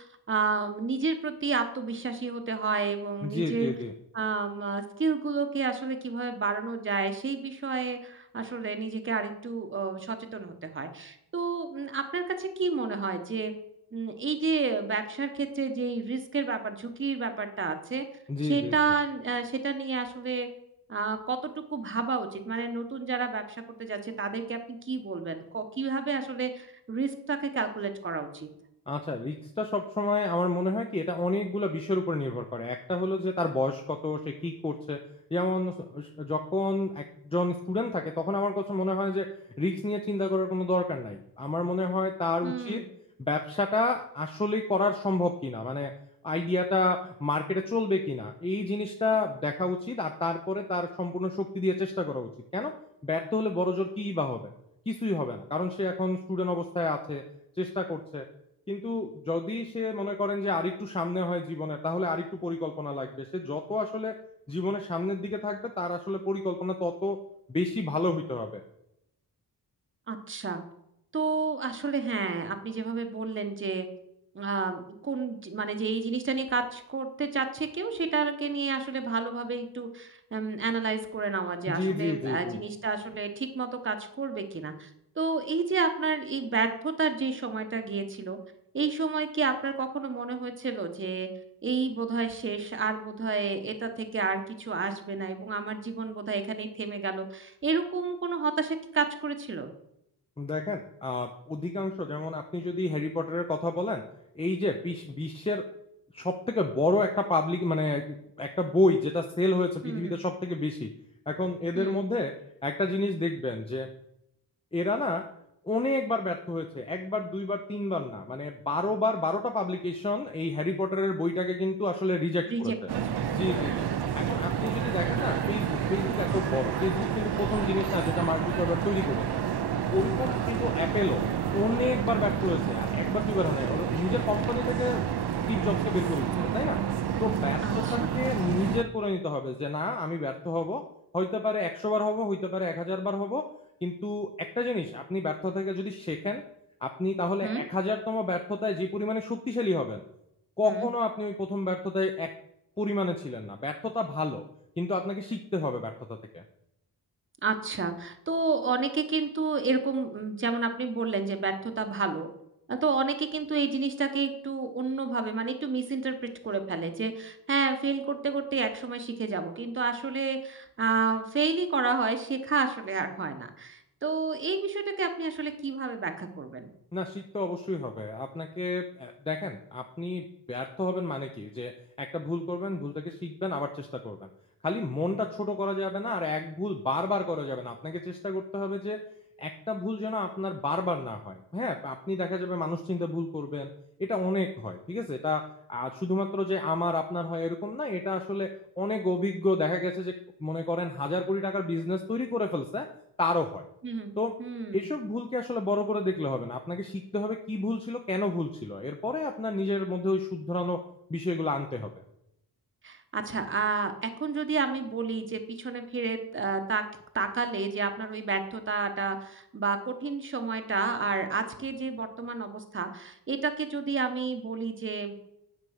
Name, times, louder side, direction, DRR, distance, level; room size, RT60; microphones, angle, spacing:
voice 1, 0.0-3.7 4.1-13.5 13.9-18.0 18.4-20.5 20.9-28.5 42.4-42.8 70.1-70.6 71.1-73.9 74.3-84.9 85.2-88.4 88.7-91.3 91.6-99.7 109.8-110.2 111.7-112.0 122.4-123.8 127.6-127.8 137.6-138.1 147.4-147.7 150.6-150.9 157.4-162.3 162.7-176.7 185.2-185.3 203.8-204.1 204.4-204.9 212.8-216.9 217.1-225.1, right 4 dB, 30° right, 9 dB, 1.0 m, -30 dB
voice 2, 3.2-3.9 18.3-18.8 28.9-35.0 35.3-39.3 39.6-42.8 43.2-45.9 46.2-52.7 53.0-54.5 54.9-57.2 57.5-58.2 58.7-64.2 64.5-67.2 67.5-68.6 81.7-82.6 100.4-104.0 104.4-105.6 106.1-110.9 111.3-112.3 112.6-113.9 114.7-115.2 115.6-122.9 123.3-123.9 124.1-129.4 129.9-131.2 131.5-135.0 135.5-136.8 137.2-140.8 141.1-143.4 143.8-146.4 146.8-150.0 150.6-152.3 152.8-154.4 154.8-156.4 176.9-181.7 182.0-184.3 184.6-189.0 189.4-193.7 194.0-195.4 195.7-198.5 198.8-200.1 200.4-202.9 203.2-203.6 204.2-204.3 204.7-210.8 211.1-211.9, left 2 dB, 15° left, 5 dB, 0.6 m, -30 dB
grand central, 122.9-138.8, right 9 dB, 75° right, 0.7 m, -29 dB
9.7 x 5.2 x 6.3 m, 0.79 s
wide cardioid pair, 155°, 39 cm